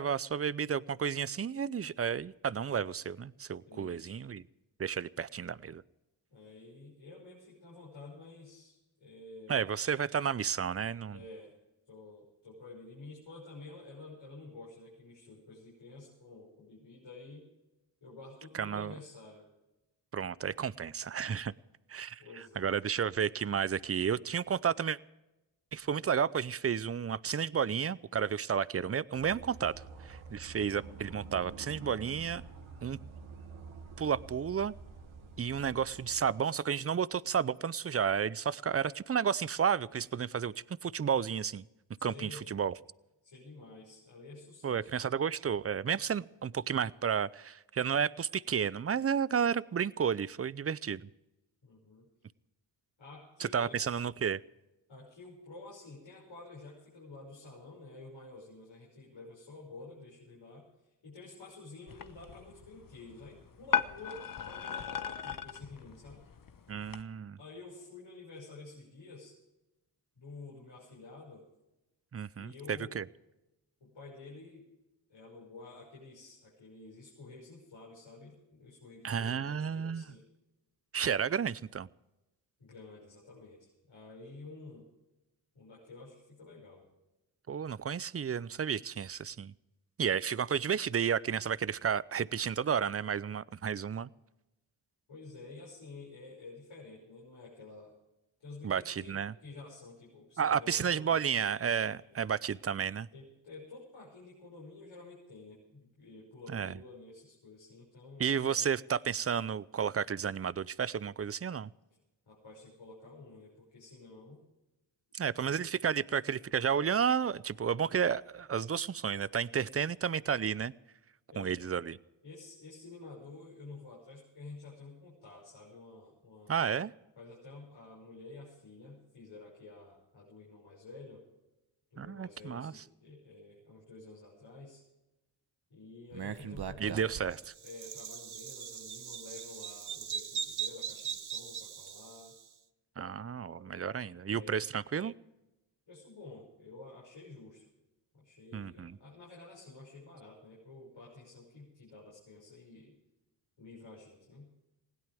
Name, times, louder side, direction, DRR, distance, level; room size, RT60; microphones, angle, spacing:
voice 1, 0.0-4.4 4.8-5.8 9.5-11.2 18.6-18.9 20.1-21.5 21.9-22.2 22.6-25.0 25.7-29.7 30.0-32.4 32.8-33.0 34.0-34.7 35.4-40.5 40.8-41.6 42.0-42.7 44.6-51.1 53.4-54.4 66.7-67.4 72.1-73.0 79.0-80.0 80.9-81.9 87.5-89.5 90.0-94.1 98.6-99.3 100.4-103.1 106.5-106.7 108.2-111.7 115.1-120.7 121.4-122.0 126.5-126.9 132.0-132.7 136.8-137.4 143.0-145.1 148.5-149.0, right 7 dB, 30° right, 19 dB, 0.6 m, -32 dB
voice 2, 3.6-4.1 6.3-9.6 11.1-11.5 11.9-17.5 18.0-19.5 22.2-22.8 42.0-42.4 43.2-44.9 51.6-52.0 53.0-53.8 54.9-66.3 67.4-69.4 70.2-71.5 72.3-73.0 73.8-74.7 75.1-80.3 81.2-81.4 82.6-84.9 85.5-86.9 95.1-98.0 98.4-101.2 101.8-102.1 103.1-108.6 112.3-114.4 115.4-115.7 121.3-121.6 122.2-126.6 127.2-131.2 131.9-134.8 135.7-137.2 137.6-142.3 143.0-143.1 144.3-144.6 145.9-147.7 148.1-153.0 153.6-154.5, left 3 dB, 65° left, -4 dB, 6.1 m, -50 dB
sound 1, 29.1-36.3, right 4 dB, 80° right, 2.2 m, -48 dB
sound 2, 61.9-67.0, left 8 dB, 45° left, 1.0 m, -37 dB
Bird vocalization bird call bird song, 136.1-142.4, right 8 dB, 55° right, 1.1 m, -40 dB
20.5 x 16.5 x 3.5 m, 0.97 s
cardioid pair, 50°, 48 cm